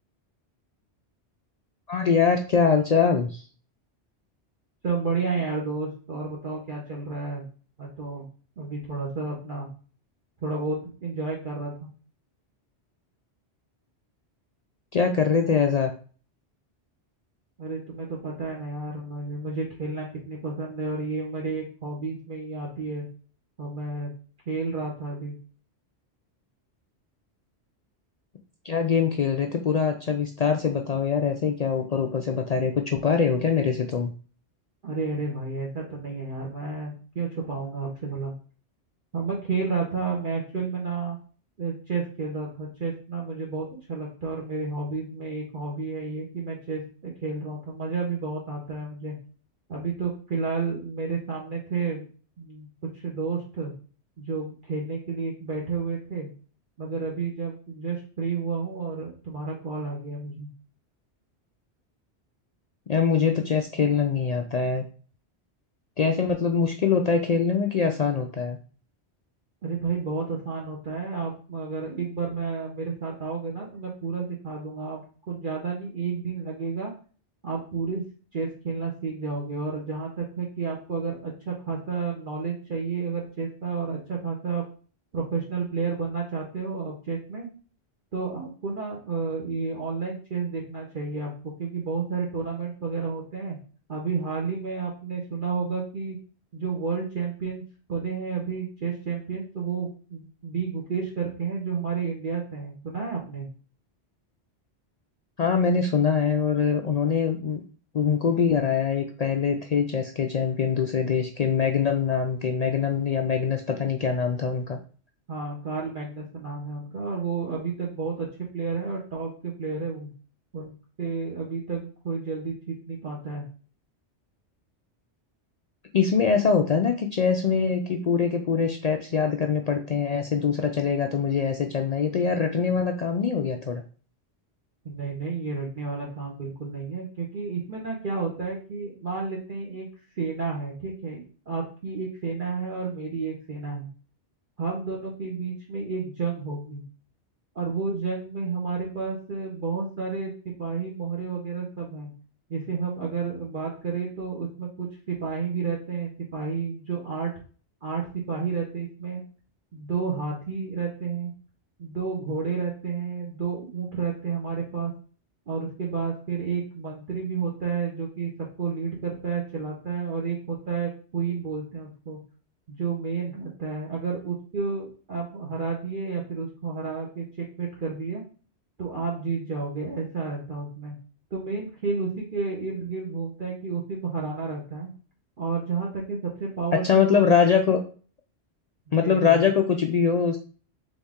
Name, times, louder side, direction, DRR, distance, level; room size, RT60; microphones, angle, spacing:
voice 1, 1.9-3.4 14.9-15.9 28.6-34.1 62.9-64.8 66.0-68.6 105.4-107.6 107.9-114.8 125.9-133.8 186.8-187.8 188.9-190.4, left 6 dB, 60° left, 3 dB, 0.4 m, -23 dB
voice 2, 4.8-7.4 7.8-8.2 8.6-9.7 10.4-11.9 17.6-23.0 23.6-24.1 24.5-25.3 34.8-38.3 39.1-41.2 41.6-49.2 49.7-52.1 52.4-52.7 53.0-53.7 54.2-56.3 56.8-60.5 69.6-75.0 75.3-76.9 77.4-78.0 78.3-84.6 85.1-87.5 88.1-91.3 91.6-93.6 93.9-96.2 96.5-97.6 97.9-103.5 115.3-118.3 118.5-120.1 120.5-123.4 132.1-132.2 134.8-139.9 140.1-143.9 144.6-146.8 147.5-152.1 152.5-157.3 157.8-159.2 159.7-161.3 161.8-164.9 165.5-168.3 168.6-172.2 172.7-178.2 178.8-180.9 181.3-184.9 185.4-187.2 188.9-189.4, right 5 dB, 50° right, -3 dB, 1.0 m, -31 dB
4.2 x 3.5 x 3.5 m, 0.40 s
omnidirectional pair, 1.1 m